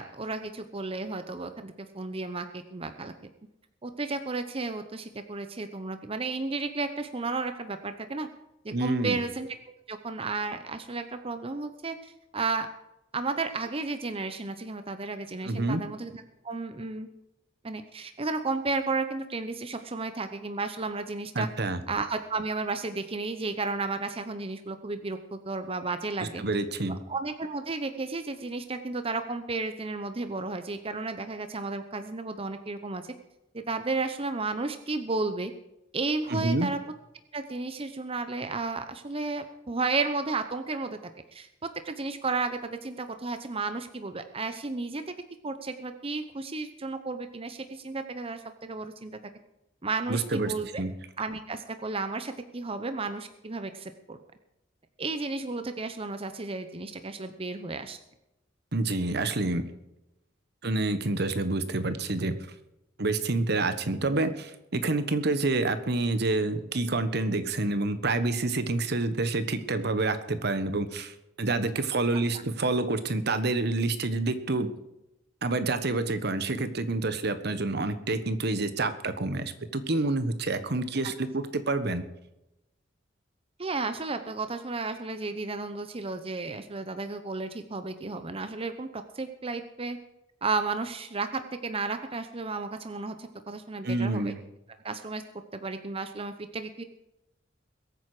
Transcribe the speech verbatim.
ওরা কিছু করলে হয়তোবা ওখান থেকে ফোন দিয়ে মাকে কিংবা খালাকে, "ও তো এটা করেছে, ও তো সেটা করেছে, তোমরা কি" মানে ইনডিরেক্টলি একটা শোনানোর একটা ব্যাপার থাকে না? যে হুম। কম্প্যারিজন টা কিন্তু যখন আর আসলে একটা প্রবলেম হচ্ছে আ আমাদের আগে যে জেনারেশন আছে কিংবা তাদের আগের হু, জেনারেশন হু। তাদের মধ্যে কিন্তু একটা কম উম মানে এক ধরনের কম্পেয়ার করার কিন্তু টেনডেন্সি সবসময় থাকে কিংবা আসলে আমরা জিনিসটা আচ্ছা। আ হয়তো আমি আমার বাসায় দেখিনি যেই কারণে আমার কাছে এখন জিনিসগুলো খুবই বিরক্তকর বা বাজে লাগে। বুঝতে পেরেছি। তো অনেকের মধ্যেই দেখেছি যে জিনিসটা কিন্তু তারা কম্প্যারিজন এর মধ্যেই বড় হয়। যে কারণে দেখা গেছে আমাদের কাজিনদের মধ্যে অনেকে এরকম আছে যে তাদের আসলে মানুষ কি বলবে এই হু, ভয়ে হু। তারা প্রত্যেকটা জিনিসের জন্য আলে আ আসলে ভয়ের মধ্যে আতঙ্কের মধ্যে থাকে। প্রত্যেকটা জিনিস করার আগে তাদের চিন্তা করতে হয়, "আচ্ছা মানুষ কি বলবে?" আ সে নিজে থেকে কি করছে কিংবা কি খুশির জন্য করবে কিনা সেটি চিন্তা থেকে তারা সবথেকে বড় চিন্তা থাকে। মানুষ বুঝতে কি বলবে? পারছি। আমি কাজটা করলে আমার সাথে কি হবে? মানুষ কিভাবে অ্যাকসেপ্ট করবে? এই জিনিসগুলো থেকে আসলে আমরা চাচ্ছি যে এই জিনিসটাকে আসলে বের হয়ে আসতে। জি, আসলেই। শুনে কিন্তু আসলে বুঝতে পারছি যে বেশ চিন্তায় আছেন। তবে এখানে কিন্তু এই যে আপনি যে কি কনটেন্ট দেখছেন এবং প্রাইভেসি সেটিংস টা যদি আসলে ঠিকঠাকভাবে রাখতে পারেন এবং যাদেরকে ফলো লিস্ট আচ্ছা। ফলো করছেন তাদের লিস্টে যদি একটু আবার যাচাই-বাচাই করেন সেক্ষেত্রে কিন্তু আসলে আপনার জন্য অনেকটাই কিন্তু এই যে চাপটা কমে আসবে। তো কি মনে হচ্ছে এখন কি আসলে আচ্ছা। করতে পারবেন? হ্যাঁ, আসলে আপনার কথা শুনে আসলে যে দ্বিধাদ্বন্দ্ব ছিল যে আসলে তাদেরকে করলে ঠিক হবে কি হবে না। আসলে এরকম টক্সিক লাইফ এ আ মানুষ রাখার থেকে না রাখাটা আসলে আমার কাছে মনে হচ্ছে আপনার কথা শুনে বেটার হুম। হবে। কাস্টমাইজ করতে পারি কিংবা আসলে আমার ফিডটাকে কি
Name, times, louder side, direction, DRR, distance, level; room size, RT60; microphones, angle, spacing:
voice 1, 0.0-3.1 3.8-8.3 8.8-9.5 9.9-12.7 13.1-17.1 17.6-21.5 21.9-26.4 27.1-33.1 33.5-35.5 35.9-36.8 37.3-41.0 41.3-41.5 41.8-45.1 45.4-49.1 49.8-50.8 51.2-54.2 55.0-58.0 81.0-81.1 83.6-90.0 90.4-94.3 94.8-95.2 95.5-96.8, right 3 dB, 30° right, 9 dB, 0.9 m, -33 dB
voice 2, 8.7-9.2 15.4-15.8 21.3-21.8 26.2-27.0 36.3-36.7 50.1-50.9 58.7-59.6 60.6-62.3 63.0-74.7 75.4-82.0 93.8-94.4, right 2 dB, 60° right, 11 dB, 1.3 m, -28 dB
22.0 x 9.1 x 4.9 m, 0.91 s
head